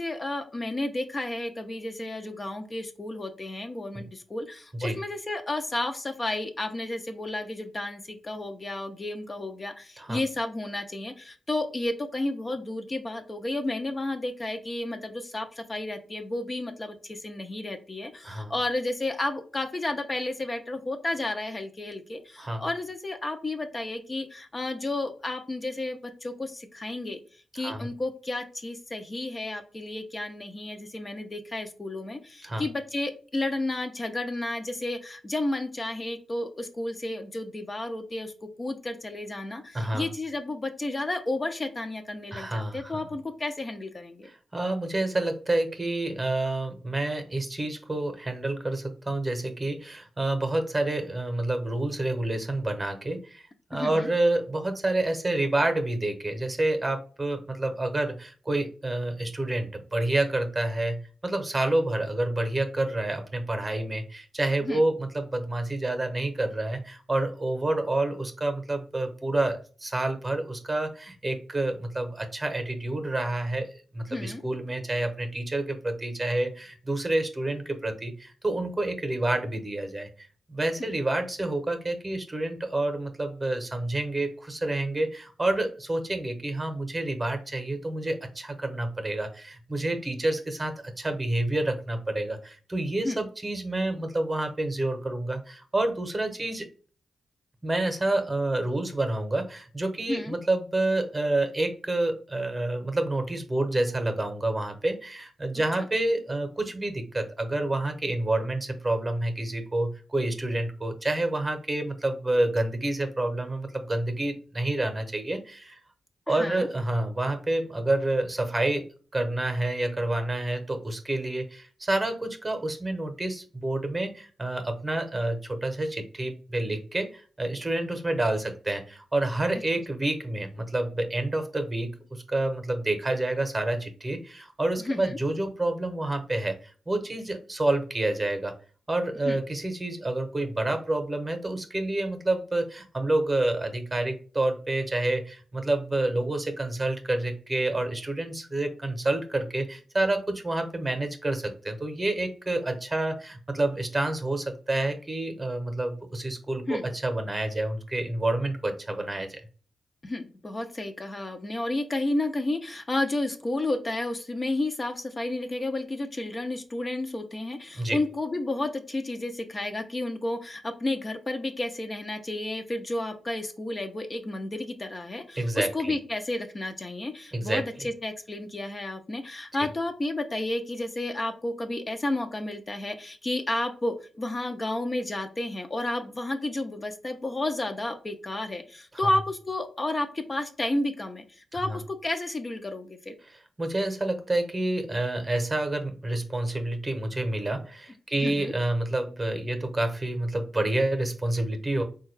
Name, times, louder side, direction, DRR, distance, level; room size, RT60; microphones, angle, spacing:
voice 1, 0.0-27.2 27.5-44.3 53.7-54.1 64.6-64.8 74.1-74.4 80.8-80.9 93.0-93.2 100.0-100.4 105.8-105.9 116.3-116.7 129.5-129.6 134.8-135.2 139.3-139.4 156.7-156.8 160.0-193.1 198.2-198.5, left 2 dB, 35° left, 6 dB, 0.6 m, -32 dB
voice 2, 39.7-40.1 42.3-43.0 44.5-96.7 97.6-115.8 116.3-118.9 119.1-138.5 138.9-159.4 167.8-168.0 175.4-175.9 177.3-177.6 179.6-179.7 191.6-191.8 193.3-201.8, right 2 dB, 25° right, 6 dB, 0.8 m, -28 dB
3.7 x 2.3 x 3.2 m, 0.39 s
cardioid pair, 60°, 0 cm